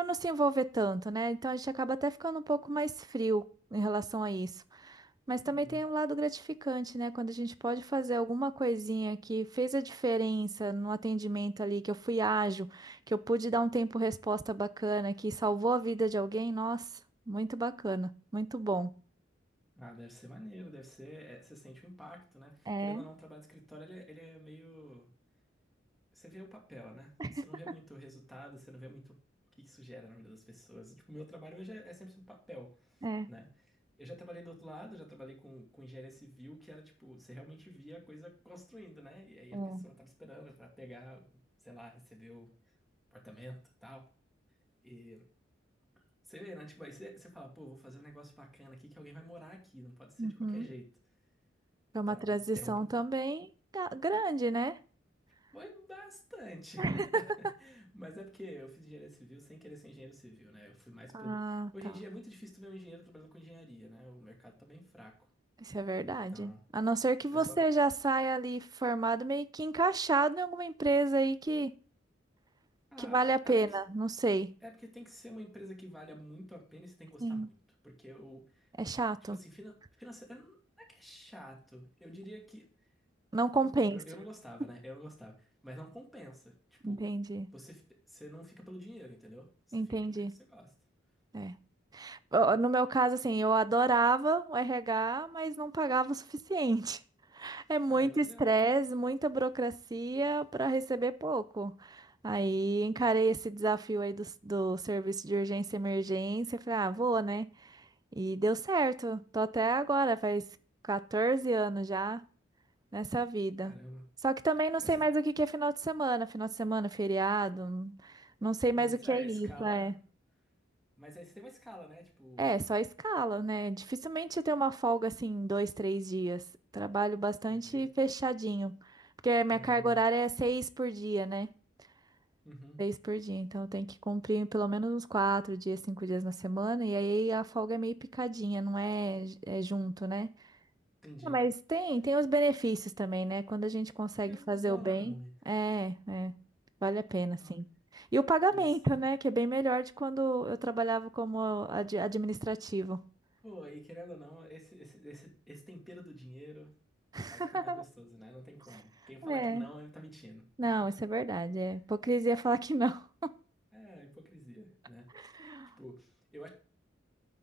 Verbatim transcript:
não se envolver tanto, né? Então a gente acaba até ficando um pouco mais frio em relação a isso. Mas também tem um lado gratificante, né? Quando a gente pode fazer alguma coisinha que fez a diferença no atendimento ali, que eu fui ágil, que eu pude dar um tempo-resposta bacana, que salvou a vida de alguém, nossa, muito bacana, muito bom. Ah, deve ser maneiro, deve ser. É, você sente o impacto, né? Querendo ou É, não, o trabalho de escritório ele, ele é meio. Você vê o papel, né? Você não vê muito resultado, você não vê muito o que isso gera na vida das pessoas. Tipo, o meu trabalho hoje é, é sempre sobre papel, é, né? Eu já trabalhei do outro lado, já trabalhei com, com engenharia civil, que era tipo, você realmente via a coisa construindo, né? E aí a é. pessoa tava esperando pra pegar, sei lá, receber o apartamento e tal. E você vê, né? Tipo, aí você, você fala, pô, vou fazer um negócio bacana aqui que alguém vai morar aqui, não pode ser de qualquer Uhum. jeito. É uma Então, tem transição um. também ga- grande, né? Foi bastante. Mas é porque eu fiz engenharia civil sem querer ser engenheiro civil, né? Eu fui mais pelo. Ah, Hoje em dia tá. é muito difícil tu ver um engenheiro trabalhando com engenharia, né? O mercado tá bem fraco. Isso é verdade. Então, A não ser que o você pessoal. já saia ali formado, meio que encaixado em alguma empresa aí que, que vale Ah, a às vezes. pena, não sei. É porque tem que ser uma empresa que valha muito a pena e você tem que gostar Sim. muito. Porque o. É Tipo chato. assim, finan- financeiro. Não é que é chato. Eu diria que. Não Bom, eu, eu compensa. não gostava, né? Eu não gostava. Mas não compensa. Tipo, Entendi. você, você não fica pelo dinheiro, entendeu? Você fica porque Entendi. você gosta. É. Ó, no meu caso, assim, eu adorava o R H, mas não pagava o suficiente. É Ah, eu muito também. estresse, muita burocracia para receber pouco. Aí encarei esse desafio aí do, do serviço de urgência e emergência. Falei, ah, vou, né? E deu certo. Tô até agora, faz quatorze anos já nessa vida. Caramba. Só que também não sei Mas mais o que que é final de semana. Final de semana, feriado. Não sei mais o Mas que é a isso, é. escala. Mas aí você tem uma escala, né? Tipo. É, só escala, né? Dificilmente eu tenho uma folga assim, dois, três dias. Trabalho bastante Entendi. fechadinho. Porque a minha carga Hum, horária é seis por dia, né? uhum. Seis por dia. Então eu tenho que cumprir pelo menos uns quatro dias, cinco dias na semana. E aí a folga é meio picadinha, não é, é junto, né? Ah, Entendi. mas tem, tem os benefícios também, né? Quando a gente consegue É, fazer o não é bem, ruim. é, é, vale a pena, Não. sim. E o Mas, pagamento, né? Que é bem melhor de quando eu trabalhava como ad- administrativo. pô, aí querendo ou não, esse, esse, esse, esse tempero do dinheiro faz ficar mais gostoso, né? Não tem como. Quem falar que É, não, ele tá mentindo. não, isso é verdade. É hipocrisia falar que não. É, hipocrisia, né? Tipo, eu,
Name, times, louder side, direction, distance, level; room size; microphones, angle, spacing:
voice 1, 0.0-4.5 4.8-16.8 17.3-18.9 22.7-23.0 27.2-27.4 33.0-33.3 39.5-39.9 50.2-50.7 51.9-54.8 56.8-57.2 61.1-61.7 65.6-71.7 73.0-74.5 77.2-77.5 78.8-79.4 83.3-84.0 86.8-87.5 89.7-90.3 91.3-91.5 91.9-97.0 97.3-107.8 108.1-110.5 110.8-112.2 112.9-113.8 114.2-119.9 122.4-126.4 126.7-128.8 129.2-131.5 132.8-140.3 141.2-145.1 145.5-146.4 146.8-147.7 147.9-153.0 157.1-157.8 159.2-159.7 160.6-163.3 165.1-165.7, right 3 dB, 20° right, 0.4 m, -31 dB
voice 2, 5.4-5.8 19.8-25.1 26.1-29.1 29.6-41.2 41.6-42.5 43.1-44.0 44.8-45.2 46.3-50.9 52.1-52.7 55.5-57.2 57.6-65.1 66.1-66.6 67.3-67.6 72.9-73.7 74.6-77.6 77.8-78.7 79.2-82.7 83.8-87.1 87.5-90.7 97.9-98.7 113.6-114.0 114.8-114.9 118.7-119.9 121.0-122.6 127.4-127.8 129.5-130.0 132.4-132.8 141.0-141.4 144.3-145.3 147.4-147.5 148.5-148.6 153.4-156.7 157.3-160.5 160.8-160.9 163.7-165.4 165.8-166.5, equal, ahead, 2.6 m, -50 dB
9.7 x 7.9 x 3.9 m
head